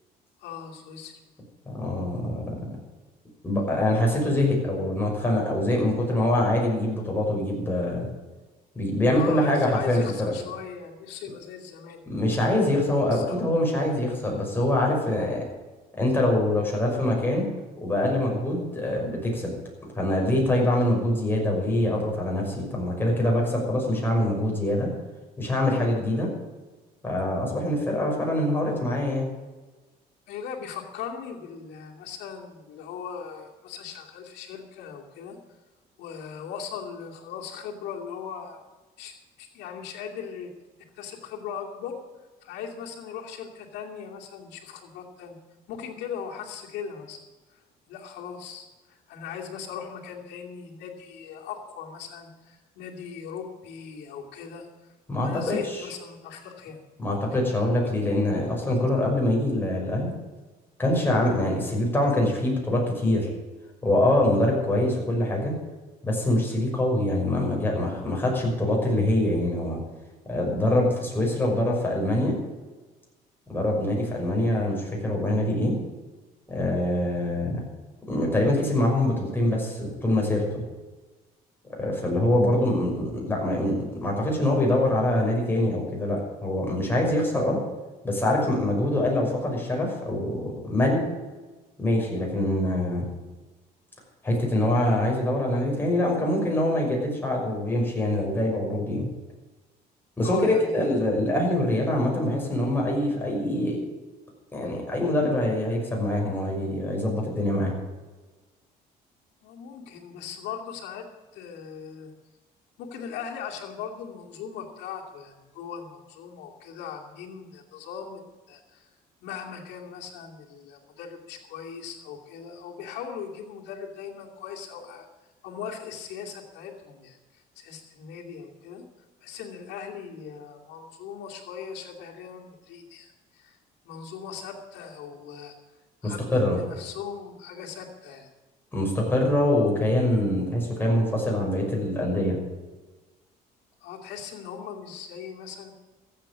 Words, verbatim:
اه سويسري. آه، ب- انا حسيته زهق او ان هو اتخنق او زهق من كتر ما هو عادي بيجيب بطولات وبيجيب آه، بي- بيعمل كل اه حاجه قصدي حرفيا عايز في يخسر الفرقه. شوية، نفسه يبقى زي الزمالك مش كده. عايز يخسر، هو اكيد هو مش عايز يخسر، بس هو عارف آه، انت لو لو شغال في مكان وبأقل مجهود آه، بتكسب. فانا ليه طيب اعمل مجهود زياده وليه اضغط على نفسي؟ طب ما كده كده بكسب خلاص، مش هعمل مجهود زياده، مش هعمل حاجه جديده. فاصبح ان الفرقه فعلا انهارت معايا يعني. أي لا، بيفكرني بال مثلا اللي هو مثلا شغال في شركة وكده، ووصل خلاص خبرة اللي هو مش مش- يعني مش قادر يكتسب خبرة أكبر، فعايز مثلا يروح شركة تانية مثلا يشوف خبرات تانية. ممكن كده هو حس كده مثلا، لا خلاص أنا عايز بس أروح مكان تاني، نادي أقوى مثلا، نادي أوروبي أو كده. ما أنا زهقت اعتقدش مثلا من أفريقيا. ما اعتقدش اقول لك ليه، لان اصلا كولر قبل ما يجي ال- الاهلي كانش عام يعني السي في بتاعه ما كانش فيه بطولات كتير. هو اه مدرب كويس وكل حاجه، بس مش سي في قوي يعني، ما ما جا- ما ما خدش بطولات اللي هي يعني. هو آه، اتدرب في سويسرا ودرب في المانيا، درب نادي في المانيا مش فاكر والله نادي ايه. آه تقريبا كسب معاهم بطولتين بس طول مسيرته. آه، فاللي هو برضه م- لا ما, ما اعتقدش ان هو بيدور على نادي تاني او كده، لا هو مش عايز يخسر اه، بس عارف م- مجهوده قل، لو فقد الشغف او مل ماشي. لكن آه، حته ان هو عايز يدور على نادي تاني، لا كان ممكن ان هو ما يجددش عقده ويمشي يعني لو ده يبقى موجود يعني. بس هو اه كده ده كده ال- حقيقي. الاهلي والريال عامه بحس ان هم اي في اي يعني اي مدرب هي- هيكسب معاهم وهيظبط الدنيا معاهم. آه، ممكن، بس برضه ساعات آه، ممكن الأهلي عشان برضه المنظومة بتاعته، يعني جوه المنظومة وكده عاملين نظام إن مهما كان مثلا المدرب مش كويس أو كده، أو بيحاولوا يجيبوا مدرب دايما كويس، أو أو موافق السياسة بتاعتهم يعني، سياسة النادي أو كده. بحس إن الأهلي آه، منظومة شوية شبه ريال مدريد يعني، منظومة ثابتة، أو آه، عاملين مستقرة. لنفسهم حاجة ثابتة يعني. مستقرة وكيان تحسه كيان منفصل عن بقية الأندية. اه تحس ان هم مش زي مثلا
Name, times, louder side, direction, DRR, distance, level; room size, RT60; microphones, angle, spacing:
voice 1, 0.4-1.2 9.2-12.8 13.1-13.6 30.3-35.4 36.0-38.6 39.0-40.5 40.9-42.0 42.4-45.4 45.7-47.2 47.5-47.6 47.9-54.9 55.2-56.8 57.1-57.2 100.2-101.0 101.7-101.8 109.4-111.1 111.3-112.1 112.8-118.9 119.2-125.1 125.4-128.8 129.2-133.6 133.8-135.5 136.0-138.3 143.8-145.7, left 7 dB, 85° left, -2 dB, 2.6 m, -39 dB
voice 2, 1.7-2.7 3.4-8.1 8.7-10.0 12.1-15.4 16.0-17.4 17.8-19.5 19.9-24.9 25.4-26.3 27.0-29.3 55.1-55.9 57.0-60.1 60.8-63.3 63.8-65.5 66.0-69.8 70.3-72.4 73.5-75.7 76.5-77.6 78.1-80.6 81.8-87.6 88.0-91.1 91.8-93.1 94.2-99.1 100.2-103.8 104.5-107.7 136.0-136.6 138.7-142.4, left 1 dB, 10° left, -2 dB, 6.0 m, -24 dB
14.5 x 8.2 x 8.6 m, 1.2 s
cardioid pair, 110°, 17 cm